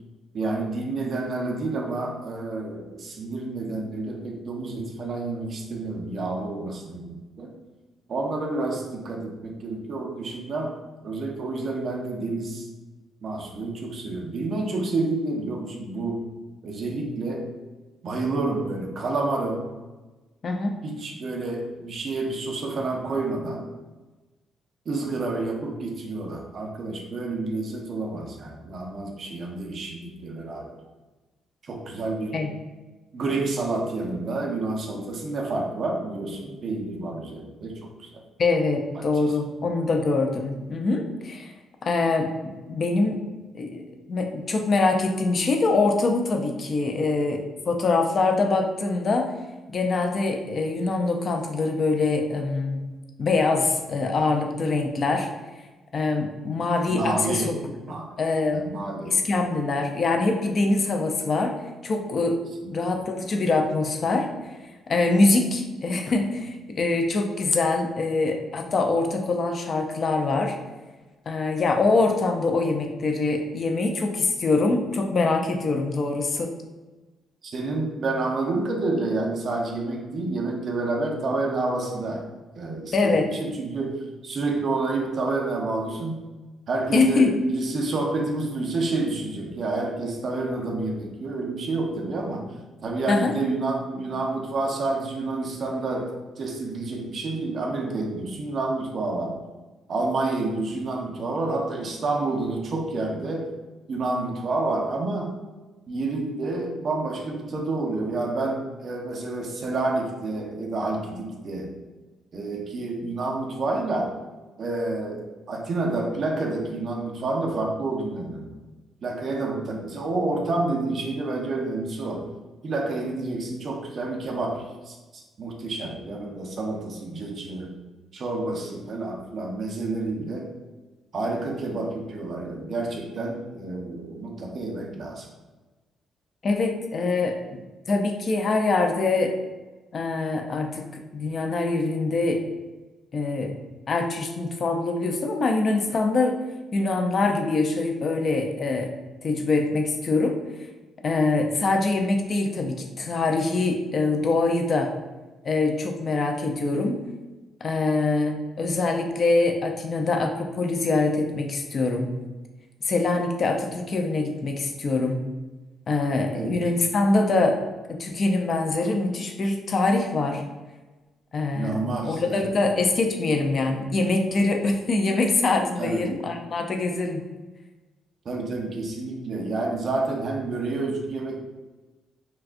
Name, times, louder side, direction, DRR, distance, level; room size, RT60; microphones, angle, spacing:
voice 1, 0.3-7.5 8.1-10.8 11.0-12.7 13.2-16.2 16.6-17.5 18.0-19.7 20.8-23.7 24.9-30.8 31.6-32.4 33.1-38.2 38.9-39.1 56.9-57.6 57.9-58.1 58.5-59.4 62.6-63.0 77.4-82.3 82.5-86.2 86.7-92.5 92.8-99.4 99.9-103.5 103.9-105.3 105.9-111.8 112.3-114.1 114.6-118.6 119.0-122.3 122.6-127.7 128.1-130.5 131.1-135.3 166.3-166.6 171.5-172.5 175.8-176.1 178.2-181.4, right 2 dB, 45° right, 0 dB, 0.7 m, -29 dB
voice 2, 20.4-20.8 32.3-32.5 38.4-41.5 41.8-43.2 43.5-49.3 49.7-52.8 53.2-55.3 55.9-57.7 58.2-58.7 59.0-61.5 61.8-62.4 62.7-64.3 64.9-70.6 71.3-76.6 82.9-83.3 86.9-87.4 93.1-93.3 136.4-139.4 139.9-142.4 143.1-143.5 143.9-146.4 146.7-148.9 149.2-150.4 151.0-154.9 155.4-157.0 157.6-162.1 162.8-165.2 165.9-167.6 167.9-170.4 171.3-177.2, left 3 dB, 40° left, 4 dB, 0.5 m, -24 dB
5.9 x 2.3 x 2.5 m, 1.2 s
cardioid pair, 130°, 0 cm